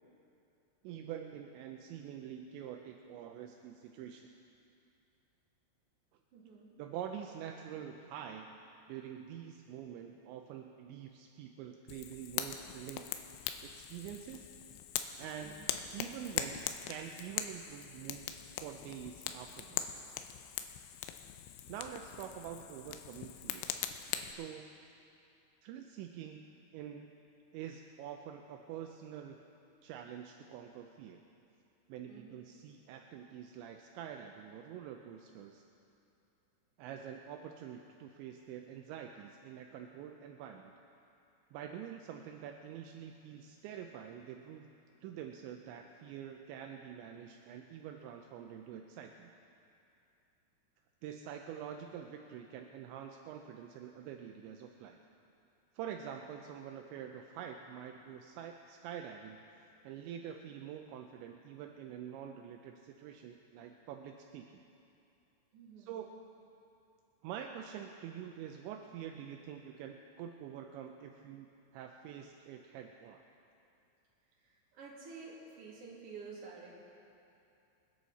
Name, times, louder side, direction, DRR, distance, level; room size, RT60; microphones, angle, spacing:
voice 1, 0.8-4.3 6.8-13.1 13.6-14.5 15.2-15.7 15.9-19.8 21.7-23.7 24.3-24.7 25.6-26.4 26.7-27.2 27.5-29.4 29.8-31.2 31.9-35.6 36.8-40.7 41.5-44.7 45.0-49.3 51.0-55.0 55.8-59.4 59.8-64.5 65.8-66.1 67.2-73.2, right 9 dB, 85° right, 3 dB, 2.6 m, -46 dB
voice 2, 6.3-6.7 15.4-15.8 32.1-32.4 65.5-65.9 74.4-76.7, right 4 dB, 35° right, -5 dB, 2.8 m, -50 dB
Fire, 11.9-24.3, left 10 dB, 85° left, 3.3 m, -42 dB
26.0 x 10.0 x 4.1 m, 2.7 s
omnidirectional pair, 5.9 m